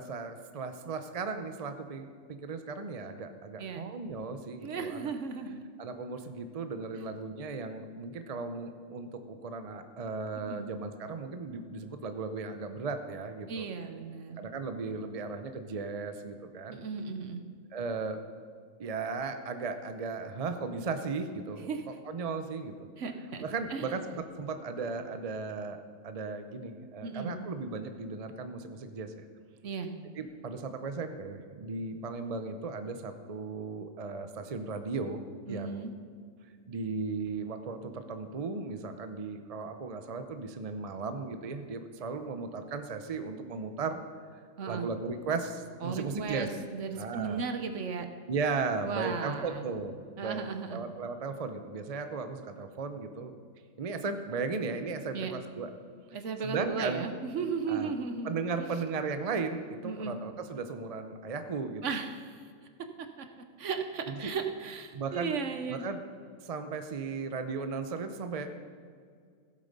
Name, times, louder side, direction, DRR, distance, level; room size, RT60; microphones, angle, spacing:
voice 1, 0.0-5.1 5.8-13.6 14.4-16.8 17.7-18.2 18.8-21.7 22.0-22.7 23.4-25.8 26.0-29.2 30.2-35.2 35.5-35.8 36.7-44.0 44.6-46.5 46.9-47.4 48.3-50.4 50.7-53.3 53.8-55.7 56.4-57.0 57.7-57.9 58.2-61.8 64.1-64.3 64.9-65.3 65.7-66.0 66.4-68.5, right 4 dB, 35° right, 8 dB, 0.6 m, -36 dB
voice 2, 3.6-3.9 4.6-5.6 10.3-10.7 13.5-14.5 16.7-17.4 21.7-21.8 23.0-23.4 23.7-24.0 27.0-27.4 29.6-29.9 35.5-35.9 44.6-44.9 45.8-48.1 48.8-49.7 50.2-50.8 55.1-55.3 56.1-58.7 59.8-60.2 61.8-62.3 63.0-63.3 63.6-65.9, right 5 dB, 60° right, 7 dB, 1.2 m, -36 dB
15.5 x 8.0 x 5.3 m, 2.1 s
omnidirectional pair, 1.5 m